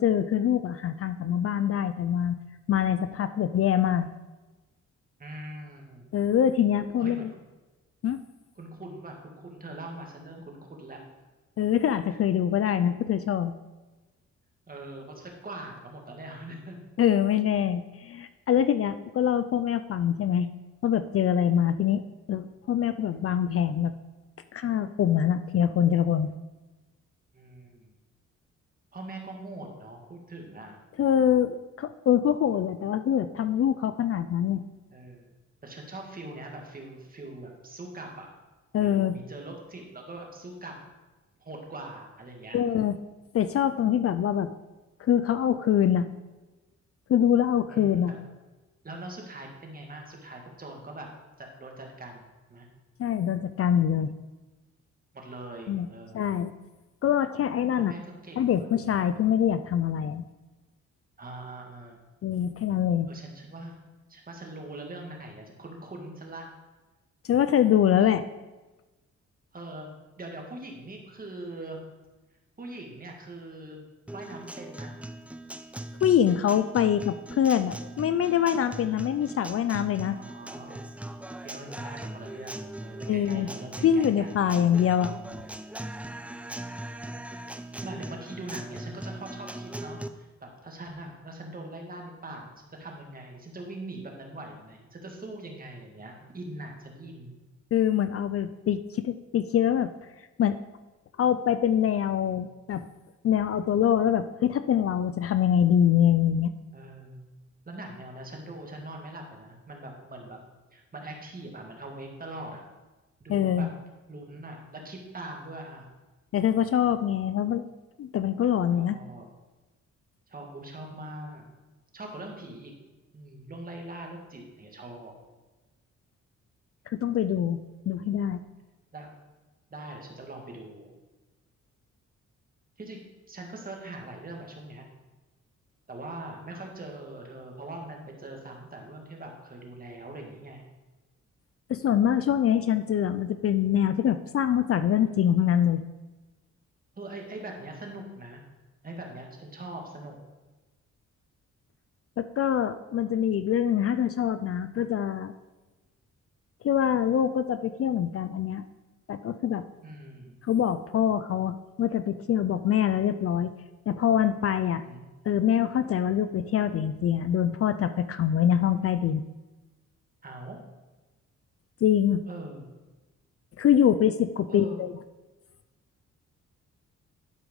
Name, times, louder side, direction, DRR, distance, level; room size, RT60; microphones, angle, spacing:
voice 1, 0.0-2.4 2.7-4.1 6.1-7.3 8.0-8.2 11.6-13.5 17.0-20.5 20.8-23.9 24.5-26.3 31.0-34.6 38.7-39.2 42.5-43.0 43.3-44.5 45.0-46.1 47.1-48.1 53.0-54.1 55.7-55.9 56.1-56.5 57.0-57.9 58.4-60.2 62.2-63.1 67.3-68.2 76.0-80.2 83.1-83.5 83.8-85.1 97.7-99.9 100.4-100.6 101.2-102.9 103.2-106.5 113.3-113.7 116.3-117.7 118.0-119.0 126.9-127.6 127.9-128.4 141.7-145.8 152.2-155.3 156.6-158.6 159.1-159.6 160.4-163.5 163.9-164.8 165.3-169.2 171.8-172.2 173.6-174.9, left 9 dB, 50° left, 12 dB, 0.4 m, -24 dB
voice 2, 5.2-6.1 7.0-7.4 8.6-11.0 14.7-16.8 27.3-27.9 28.9-30.8 34.9-35.3 35.6-38.3 38.8-40.7 41.4-42.6 47.7-48.2 48.8-51.1 51.4-52.7 55.1-56.3 57.7-58.7 61.2-62.0 63.1-63.8 64.1-66.5 69.5-69.9 70.2-71.8 72.6-73.8 74.1-74.9 80.1-80.8 81.4-84.4 86.2-86.5 87.8-97.3 102.3-102.4 106.7-107.3 107.7-110.4 110.7-112.7 113.2-113.7 114.1-115.9 118.7-119.3 120.3-121.5 121.9-122.7 123.1-125.1 128.9-129.1 129.7-130.9 132.8-134.8 135.9-140.6 147.0-148.4 148.8-150.2 159.8-160.4 164.8-165.1 170.2-170.6 172.3-172.7 174.5-174.8, right 2 dB, 30° right, 1 dB, 1.9 m, -42 dB
Guitar, 74.1-90.1, right 1 dB, 5° right, 0.4 m, -40 dB
11.5 x 4.8 x 5.3 m, 1.1 s
cardioid pair, 100°, 29 cm